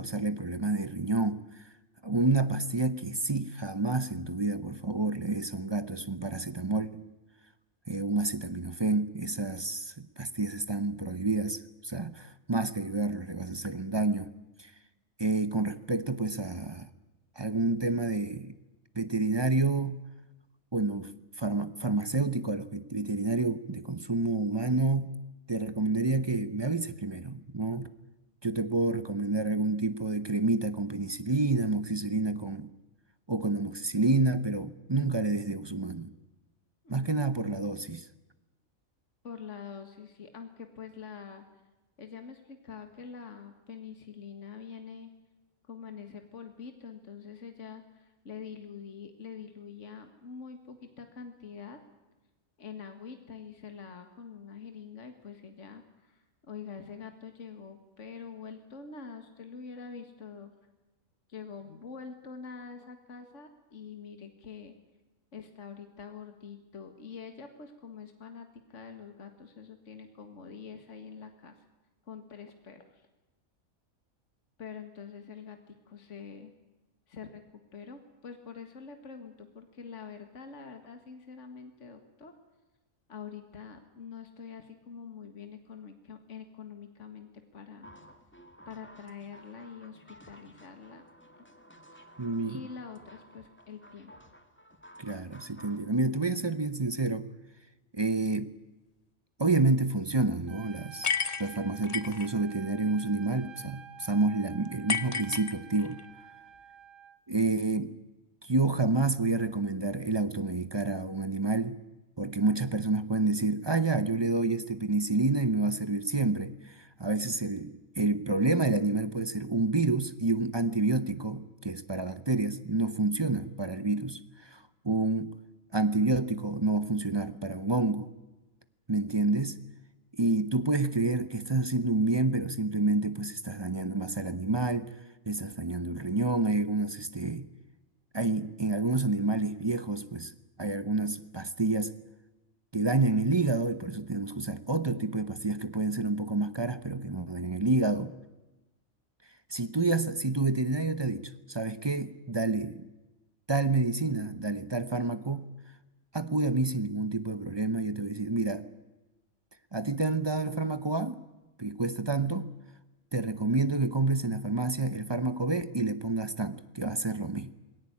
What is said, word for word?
causarle problemas de riñón. Una pastilla que sí, jamás en tu vida, por favor, le des a un gato es un paracetamol, eh, un acetaminofén. Esas pastillas están prohibidas, o sea, más que ayudarlos, le vas a hacer un daño. Eh, con respecto pues a, a algún tema de veterinario, bueno, farma, farmacéutico, a los veterinarios de consumo humano, te recomendaría que me avises primero, ¿no? Yo te puedo recomendar algún tipo de cremita con penicilina, amoxicilina con, o con amoxicilina, pero nunca le des de uso humano. Más que nada por la dosis. Por la dosis, sí, aunque pues la, ella me explicaba que la penicilina viene como en ese polvito, entonces ella le diluí, le diluía muy poquita cantidad en agüita y se la daba con una jeringa y pues ella, oiga, ese gato llegó, pero vuelto nada, usted lo hubiera visto, Doc. Llegó vuelto nada a esa casa y mire que está ahorita gordito. Y ella, pues como es fanática de los gatos, eso tiene como diez ahí en la casa, con tres perros. Pero entonces el gatico se, se recuperó. Pues por eso le pregunto, porque la verdad, la verdad, sinceramente, doctor, ahorita no estoy así como muy bien económica- económicamente para, para traerla y hospitalizarla. Y Mi- la otra es pues el tiempo. claro, sí te entiendo. Mira, te voy a ser bien sincero. Eh, Obviamente funcionan, ¿no? Las, los farmacéuticos de uso veterinario en uso animal, o sea, usamos la- el mismo principio activo. Eh, yo jamás voy a recomendar el automedicar a un animal porque muchas personas pueden decir, ah, ya, yo le doy este penicilina y me va a servir siempre. A veces el, el problema del animal puede ser un virus y un antibiótico, que es para bacterias, no funciona para el virus. Un antibiótico no va a funcionar para un hongo. ¿Me entiendes? Y tú puedes creer que estás haciendo un bien, pero simplemente pues estás dañando más al animal, le estás dañando el riñón. Hay algunos, este, hay en algunos animales viejos, pues hay algunas pastillas que dañan el hígado y por eso tenemos que usar otro tipo de pastillas que pueden ser un poco más caras, pero que no dañan el hígado. Si tú ya, sa- si tu veterinario te ha dicho, ¿sabes qué? Dale tal medicina, dale tal fármaco, acude a mí sin ningún tipo de problema. Yo te voy a decir, mira, a ti te han dado el fármaco A, que cuesta tanto, te recomiendo que compres en la farmacia el fármaco B y le pongas tanto, que va a ser lo mismo.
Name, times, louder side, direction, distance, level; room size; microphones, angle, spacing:
voice 1, 0.0-1.6 2.0-7.0 7.9-14.3 14.6-14.7 15.2-16.9 17.4-18.5 18.9-20.0 20.7-21.1 21.4-25.1 25.5-27.9 28.4-32.7 33.3-36.1 36.9-38.1 92.2-92.6 95.0-97.3 97.9-98.5 99.4-101.1 101.4-106.0 107.3-108.0 108.4-111.8 112.2-125.3 125.7-128.1 128.9-129.6 130.1-134.9 135.3-137.5 138.1-140.3 140.6-141.9 142.7-148.1 149.5-152.9 153.5-155.5 156.1-158.7 159.7-161.2 161.6-162.5 163.1-167.5, right 3 dB, 25° right, 0.7 m, -29 dB
voice 2, 36.8-37.3 39.2-41.5 42.0-45.1 45.7-51.8 52.6-60.5 61.3-64.8 65.3-71.6 72.0-73.0 74.6-76.5 77.1-77.4 77.7-82.3 83.1-87.9 88.7-91.0 91.4-91.5 91.9-92.0 92.4-94.1, left 6 dB, 60° left, 2.1 m, -45 dB
sound 1, 87.8-95.8, equal, 10° left, 1.9 m, -54 dB
Trumpet, 100.5-107.2, right 7 dB, 70° right, 1.9 m, -50 dB
sound 2, 101.0-102.3 104.9-106.0, left 6 dB, 35° left, 0.7 m, -31 dB
20.5 x 17.5 x 9.8 m
omnidirectional pair, 1.4 m